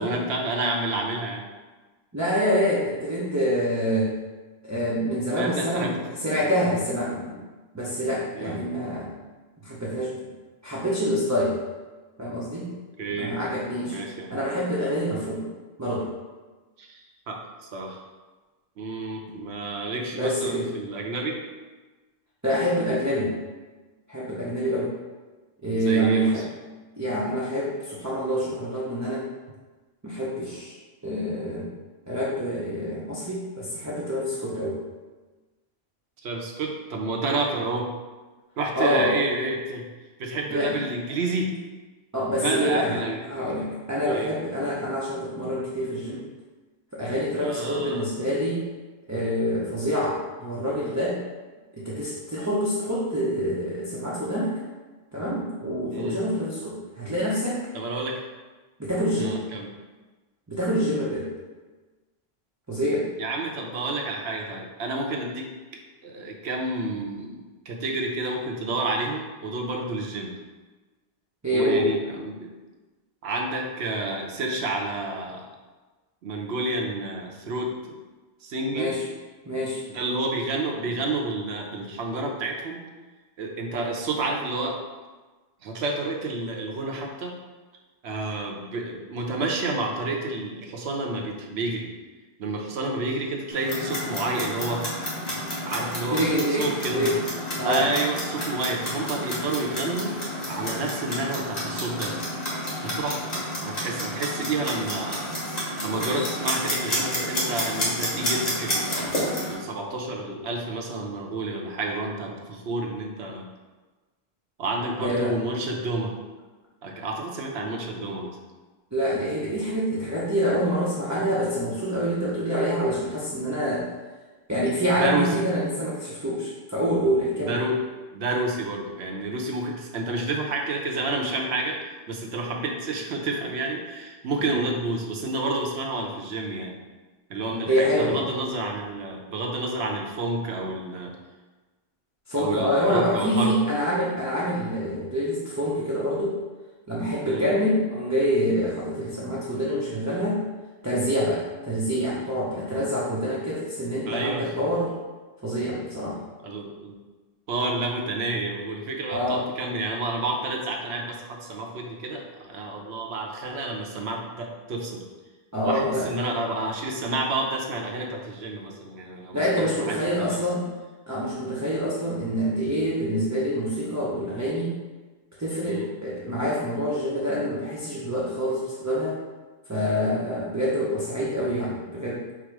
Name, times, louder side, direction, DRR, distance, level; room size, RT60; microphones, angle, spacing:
voice 1, 0.0-1.4 5.3-6.0 8.3-8.6 13.0-13.4 13.9-14.4 16.8-18.0 18.8-21.4 25.7-26.4 36.2-37.9 38.6-39.8 40.2-41.5 42.4-43.2 44.0-44.3 47.4-48.1 55.9-56.2 57.7-58.2 59.2-59.7 63.2-65.5 66.0-70.3 71.5-72.5 73.2-75.5 76.2-77.7 78.4-78.9 79.9-82.8 83.4-84.8 85.6-87.4 88.0-91.9 92.4-94.8 95.3-95.4 95.7-97.1 97.6-102.1 102.8-105.3 105.8-109.0 109.5-113.4 114.6-116.1 116.8-118.4 125.0-125.3 127.4-127.8 128.1-136.8 137.3-141.1 142.3-143.5 147.2-147.5 152.5-152.6 154.1-154.5 156.4-157.0 157.5-165.0 165.6-170.4 175.6-175.9, right 2 dB, 80° right, 1 dB, 0.9 m, -30 dB
voice 2, 2.1-4.1 4.6-6.0 6.2-7.4 7.7-9.2 9.6-10.1 10.6-11.6 12.2-12.7 13.1-14.0 14.3-15.5 15.8-16.0 20.1-20.7 22.4-23.3 24.1-24.9 25.6-26.4 27.0-29.2 30.0-30.7 31.0-31.7 32.1-34.8 38.7-39.1 40.5-40.8 42.1-43.0 43.3-46.2 46.9-48.7 49.1-51.2 51.8-54.5 55.1-57.6 58.8-59.4 60.5-61.2 62.7-63.0 71.4-71.9 78.7-79.0 79.5-79.8 96.1-97.1 97.6-97.9 115.0-115.4 118.9-123.9 124.5-127.6 134.4-134.6 137.7-138.2 142.3-146.4 146.9-150.4 150.8-154.9 155.4-156.2 159.1-159.4 165.5-166.1 169.3-170.7 171.1-174.8 175.4-179.2 179.7-182.2, equal, 20° right, -7 dB, 0.5 m, -26 dB
Clock, 93.5-109.5, equal, 40° left, 1.3 m, -30 dB
4.7 x 2.0 x 4.6 m, 1.3 s
omnidirectional pair, 1.1 m